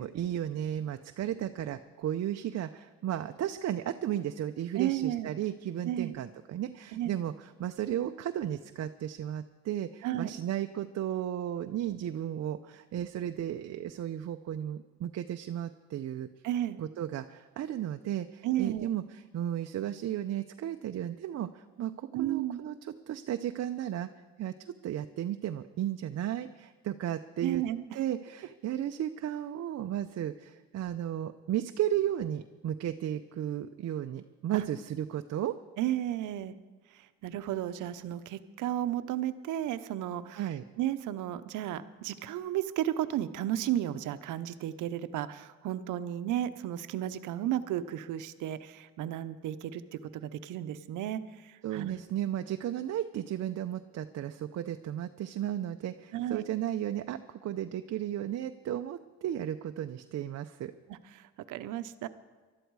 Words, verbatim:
いいよね、ま、疲れたからこういう日が、まあ、確かにあってもいいんですよ。リフレッシュしたええり、気分え転換とかね。え、ええ。でも、ま、それを過度に使ってしまって、ま、はい。しないことに自分を、え、それでそういう方向にむ向けてしまうっていうええ。ことがあるので、ええ、でえ。も、うん、忙しいよね、疲れてるよ、でも、ま、こうこの、こん。のちょっとした時間なら、いや、ちょっとやってみてもいいんじゃない？とかって言っええ。て、やる時間をまず、あの、見つけるように向けていくように、まあ。ずすること。ええ。なるほど、じゃあ、その結果を求めて、その、はい。ね、その、じゃあ、時間を見つけることに楽しみを、じゃあ、感じていけれれば、本当にね、その隙間時間をうまく工夫して学んでいけるっていうことができるんですね。そうはい。ですね、ま、時間がないって自分で思っちゃったらそこで止まってしまうので、そうはい。じゃないよね、あ、ここでできるよねと思ってやることにしています。あ、分かりました。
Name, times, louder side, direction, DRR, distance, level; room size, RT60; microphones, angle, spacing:
voice 1, 0.0-16.3 16.8-22.7 23.1-24.1 24.4-27.6 27.9-35.5 40.3-40.6 51.6-60.7, right 11 dB, 60° right, 7 dB, 0.6 m, -34 dB
voice 2, 4.7-5.3 5.8-6.2 6.9-7.2 10.0-10.3 16.4-16.8 18.4-18.9 22.1-22.6 27.4-27.8 34.5-34.6 35.8-36.5 36.9-52.0 56.1-56.4 60.9-62.1, right 12 dB, 85° right, 12 dB, 0.8 m, -33 dB
20.0 x 12.5 x 4.7 m, 1.4 s
cardioid pair, 90°, 30 cm